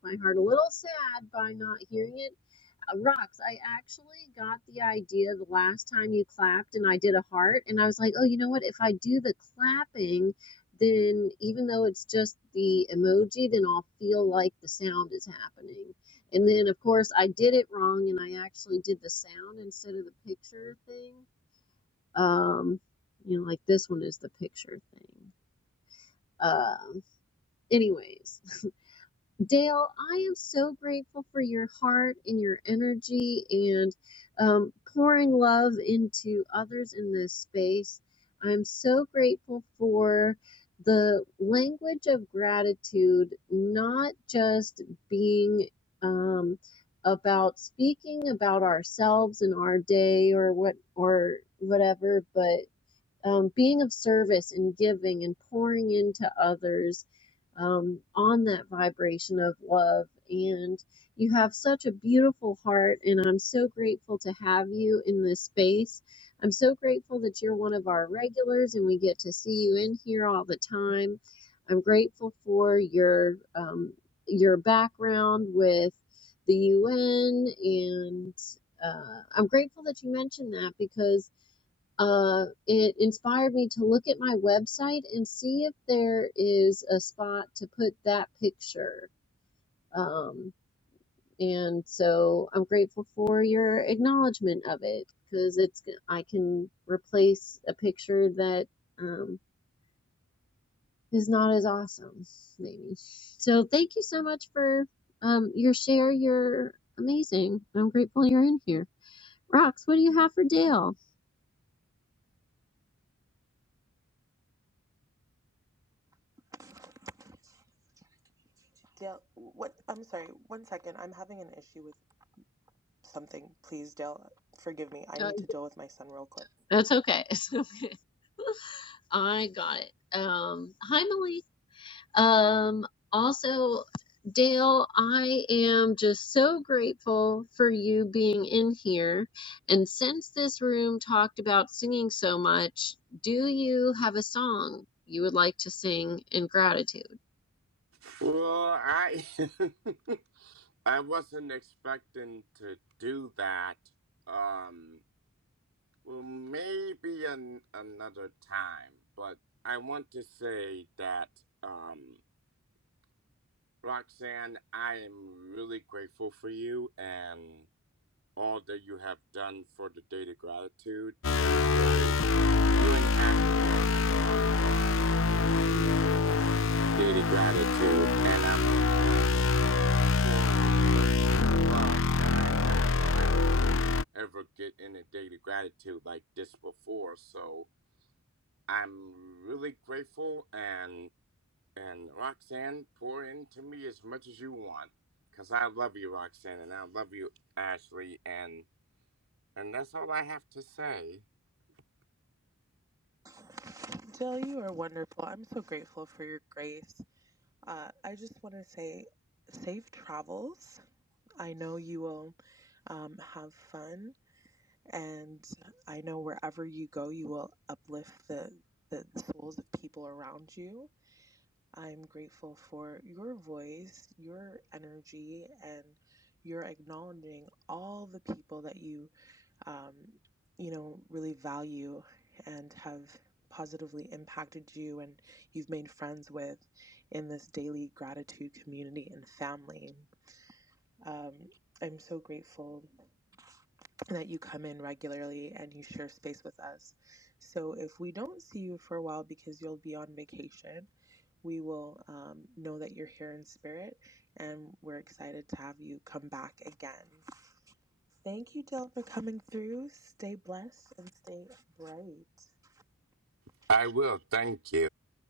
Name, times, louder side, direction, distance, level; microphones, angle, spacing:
voice 1, 0.0-2.3 2.9-3.8 4.1-9.3 9.6-10.5 10.8-15.9 16.3-21.1 22.1-22.8 23.3-24.8 26.4-27.0 27.7-28.7 29.4-38.0 38.4-40.3 40.9-45.7 46.0-46.6 47.0-52.7 53.2-57.0 57.6-60.8 61.2-71.2 71.7-73.9 74.3-75.9 76.5-78.5 78.8-81.2 82.0-89.1 89.9-90.5 91.4-92.9 93.2-95.0 95.3-98.7 99.0-99.4 101.1-102.2 102.6-104.9 105.2-106.7 107.0-108.9 109.2-110.9 125.2-125.4 126.7-128.0 128.4-131.4 131.8-133.8 134.2-142.9 143.2-147.0, left 4 dB, 25° left, 0.3 m, -27 dB
voice 2, 116.6-117.6 118.0-118.1 118.6-118.7 119.0-121.9 123.0-126.5 203.2-206.9 207.6-209.1 209.5-210.9 211.3-214.5 214.8-218.6 218.9-221.4 221.7-230.2 230.6-233.2 233.5-240.7 241.0-243.1 243.4-243.6 244.0-257.5 258.2-262.5 262.7-262.8, right 1 dB, 15° right, 2.3 m, -43 dB
voice 3, 148.0-153.7 154.3-155.0 156.1-158.9 159.2-159.4 159.6-161.3 161.6-162.2 163.8-167.7 168.4-172.2 172.7-175.1 175.3-176.2 176.9-179.4 180.2-183.5 184.1-187.6 188.7-191.1 191.8-194.9 195.4-197.3 197.6-198.6 199.6-201.2 263.7-264.9, right 3 dB, 75° right, 3.6 m, -35 dB
sound 1, 171.2-184.0, left 3 dB, 65° left, 0.9 m, -25 dB
head